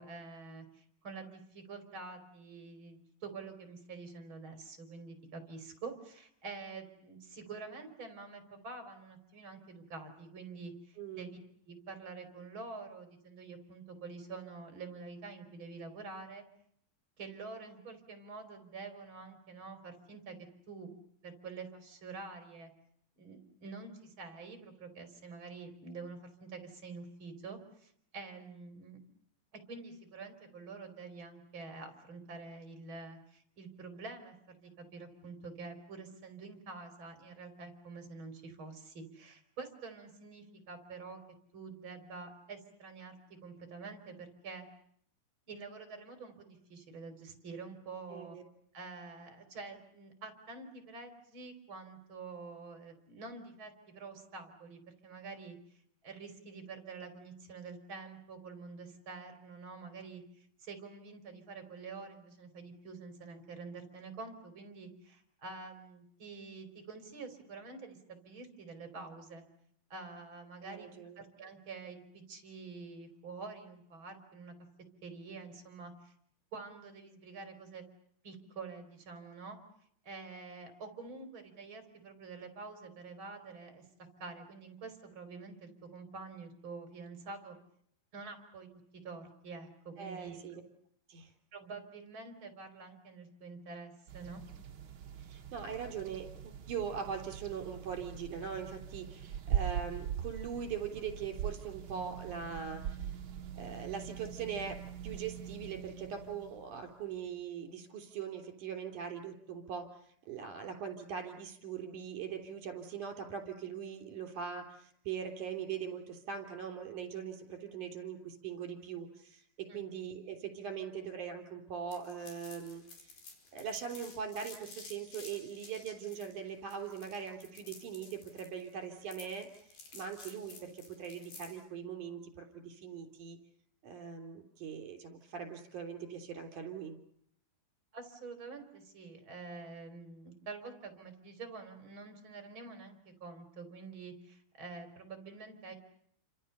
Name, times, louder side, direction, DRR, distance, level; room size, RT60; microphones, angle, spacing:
voice 1, 0.0-11.4 11.7-16.4 17.2-20.4 20.7-20.9 21.2-22.7 23.2-29.0 29.7-41.2 41.5-44.7 45.5-48.4 48.7-55.6 56.0-69.4 69.9-70.9 71.2-74.5 75.0-76.1 76.5-77.8 78.2-79.6 80.0-83.8 84.2-87.6 88.1-88.7 89.0-90.4 91.5-94.4 119.7-119.9 137.9-145.8, right 4 dB, 35° right, 7 dB, 4.1 m, -47 dB
voice 2, 11.0-11.3 48.1-48.4 70.6-71.2 90.0-90.6 91.1-91.3 95.2-103.2 103.6-104.8 105.0-123.2 123.5-129.5 129.9-133.4 133.8-137.0, right 7 dB, 55° right, 4 dB, 4.6 m, -41 dB
sound 1, 94.1-107.1, right 10 dB, 85° right, 1.1 m, -41 dB
sound 2, 121.9-131.6, left 4 dB, 70° left, 6.5 m, -53 dB
29.5 x 26.0 x 6.8 m, 0.69 s
omnidirectional pair, 4.4 m